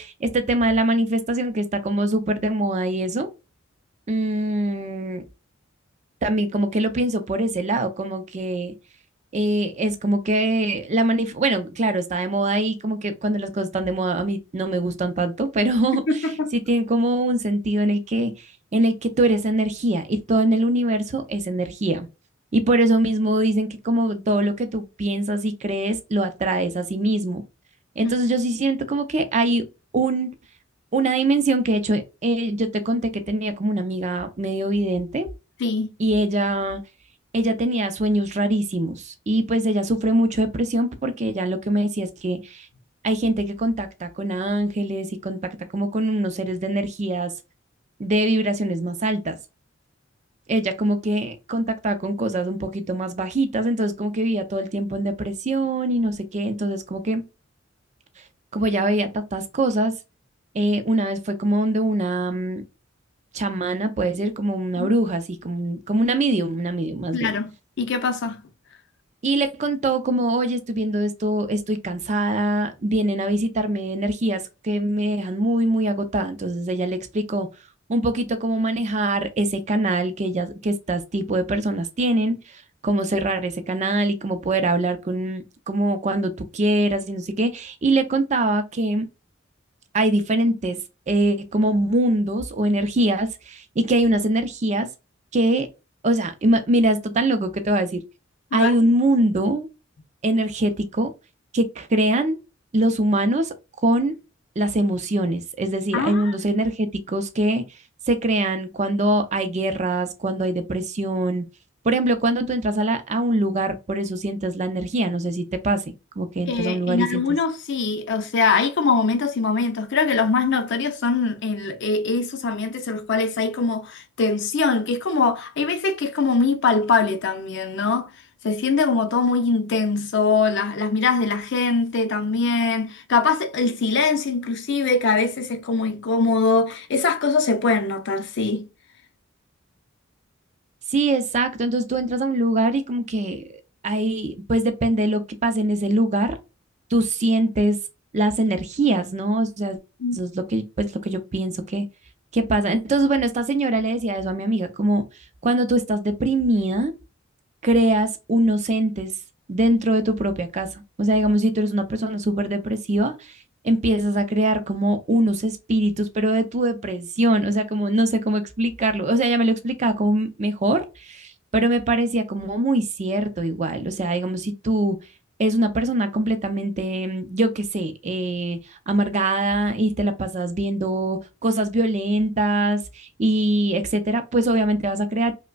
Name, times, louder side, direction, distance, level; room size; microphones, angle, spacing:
voice 1, 0.0-3.3 4.1-5.2 6.2-8.7 9.3-22.1 22.5-27.4 28.0-29.7 29.9-30.3 30.9-35.3 36.0-36.8 37.3-42.7 43.0-45.4 45.7-47.3 48.0-49.4 50.5-57.2 58.5-60.0 60.5-62.6 63.3-67.3 69.2-77.5 77.9-82.4 82.8-89.1 89.9-90.8 91.1-94.9 95.3-95.7 96.0-98.0 98.5-99.7 100.2-101.1 101.5-102.4 102.7-103.5 103.8-104.2 104.6-107.6 108.1-111.4 111.8-117.2 140.9-143.6 143.8-146.4 146.9-147.8 148.1-149.8 150.1-151.8 152.3-155.0 155.4-156.9 157.6-159.1 159.5-160.7 161.0-163.4 163.6-175.0 175.4-185.3, right 1 dB, 35° right, 0.4 m, -23 dB
voice 2, 16.1-16.5 28.0-28.1 35.6-35.9 64.8-64.9 67.1-67.5 67.8-68.4 98.5-98.7 105.9-106.2 116.5-128.1 128.4-138.7 150.0-150.2, left 4 dB, 60° left, 0.5 m, -22 dB
4.9 x 2.1 x 2.2 m
head